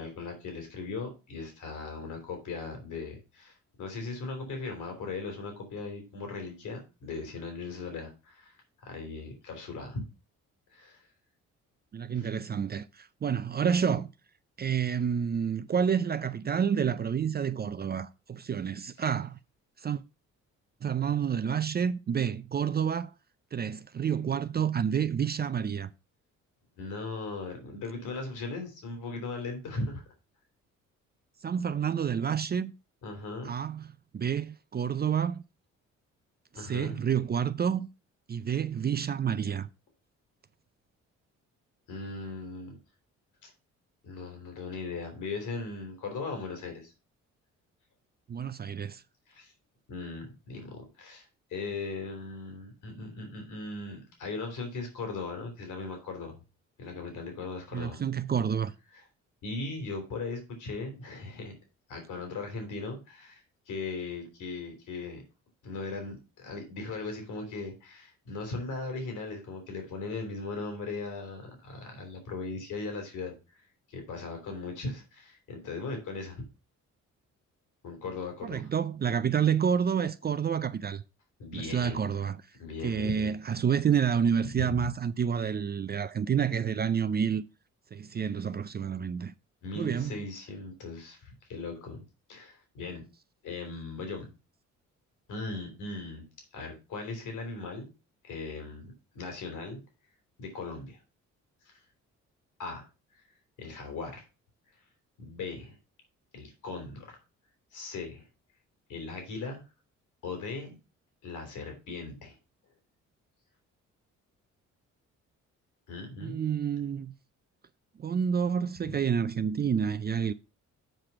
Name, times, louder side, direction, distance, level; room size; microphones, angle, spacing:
voice 1, 0.0-10.0 10.7-11.0 12.1-12.3 26.8-30.0 33.0-33.6 36.5-37.0 41.9-42.8 43.4-43.5 44.0-46.9 49.3-49.5 49.9-56.3 56.8-58.0 58.9-59.0 59.4-61.6 61.9-65.2 65.6-76.4 77.8-78.7 81.4-82.1 82.6-83.4 84.6-84.9 89.6-93.0 93.4-94.3 95.3-96.3 96.5-97.9 98.2-99.8 100.4-101.0 101.6-101.8 102.6-102.9 103.6-104.2 105.2-105.8 106.3-107.1 107.7-108.3 108.9-109.6 110.2-110.7 111.2-112.3 115.9-116.4 118.8-118.9, left 3 dB, 80° left, 3.4 m, -38 dB
voice 2, 11.9-14.1 14.6-19.4 19.8-20.0 20.8-23.1 23.5-25.9 31.4-32.7 33.4-33.9 34.1-35.4 36.6-37.9 38.3-39.7 48.3-49.0 57.7-58.7 78.4-81.0 81.5-82.4 82.8-87.4 87.9-89.3 89.8-90.1 116.2-117.1 118.0-120.3, right 7 dB, 35° right, 0.5 m, -29 dB
7.6 x 4.9 x 5.9 m
cardioid pair, 90°, 30 cm